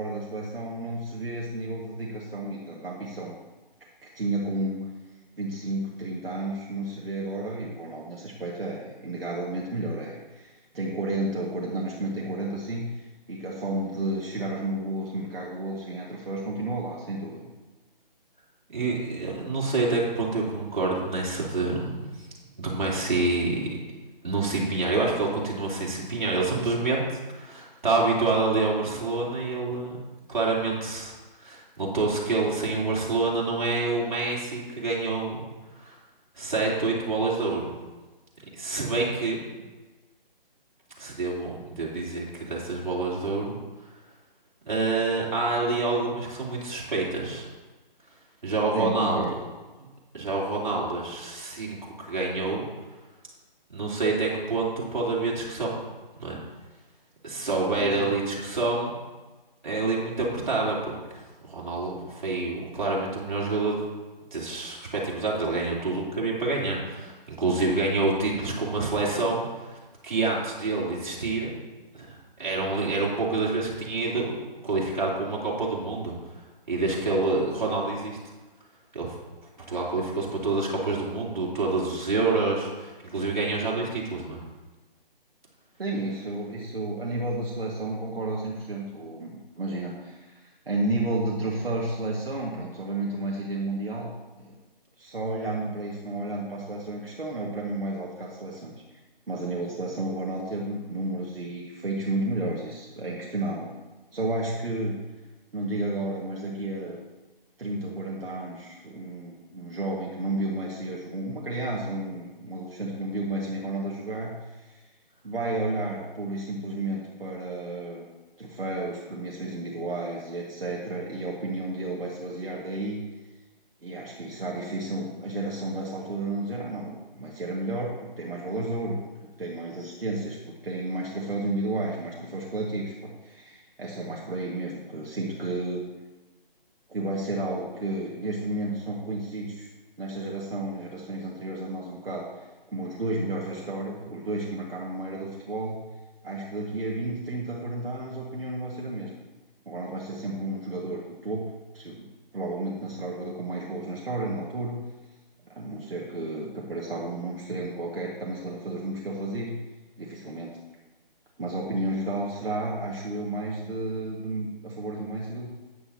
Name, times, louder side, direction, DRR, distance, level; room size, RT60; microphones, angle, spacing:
voice 1, 0.0-3.4 4.1-4.9 5.4-17.5 48.7-49.3 57.8-58.1 85.8-94.1 94.4-94.6 95.0-98.7 99.3-103.7 104.1-105.0 105.5-107.0 107.6-114.8 115.2-118.1 118.4-123.0 123.8-129.0 129.4-135.8 136.9-139.7 140.0-145.8 146.2-149.1 149.7-151.5 151.7-152.1 152.3-154.8 155.4-159.6 160.0-160.6 161.4-165.5, right 2 dB, 80° right, -3 dB, 2.0 m, -32 dB
voice 2, 18.7-22.3 22.6-23.7 24.2-30.0 30.3-31.1 31.4-35.5 35.7-35.9 36.4-37.7 38.5-39.4 41.0-43.5 44.6-47.5 48.4-49.2 49.8-49.9 50.1-52.7 53.7-55.8 56.2-56.4 57.2-58.9 59.6-60.9 61.5-63.8 64.3-69.8 70.0-71.5 71.9-72.1 72.4-74.3 74.6-76.1 76.7-78.2 78.9-79.1 79.7-84.4, right 3 dB, 55° right, -4 dB, 3.6 m, -27 dB
12.5 x 9.7 x 2.9 m, 1.2 s
figure-of-eight pair, 160°, 29 cm